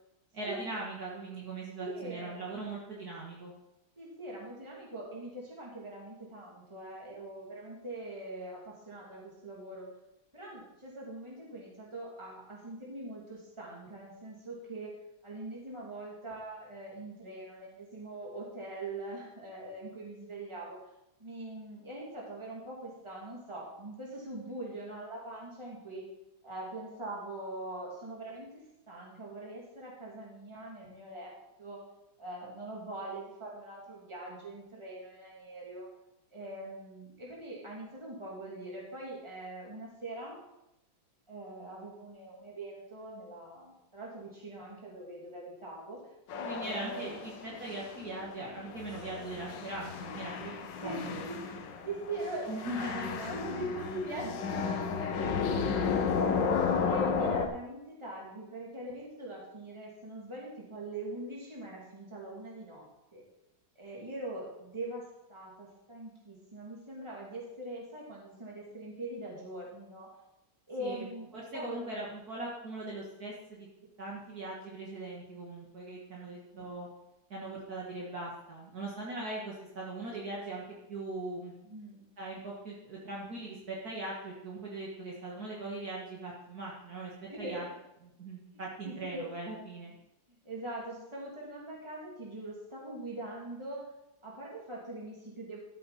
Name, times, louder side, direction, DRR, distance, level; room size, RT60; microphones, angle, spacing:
voice 1, 0.3-3.5 46.4-50.5 50.8-51.2 52.5-53.2 70.8-73.7 74.0-76.9 77.3-81.5 82.2-87.1 87.4-87.7 88.2-89.9, right 2 dB, 50° right, -4 dB, 2.2 m, -40 dB
voice 2, 1.8-2.5 4.0-9.8 10.3-14.9 15.2-20.8 21.2-26.1 26.4-31.3 31.6-31.8 32.2-35.9 36.3-40.4 41.3-46.0 46.6-47.2 50.8-56.2 56.7-62.9 63.1-63.2 63.7-65.0 65.3-70.1 70.7-71.8 76.5-76.6 81.6-82.1 87.3-87.6 88.5-89.3 89.9-90.0 90.4-93.9 94.2-95.6, right 2 dB, 15° right, -4 dB, 3.0 m, -42 dB
sound 1, 46.3-57.5, left 6 dB, 65° left, 1.6 m, -33 dB
13.0 x 7.9 x 4.3 m, 0.89 s
omnidirectional pair, 2.2 m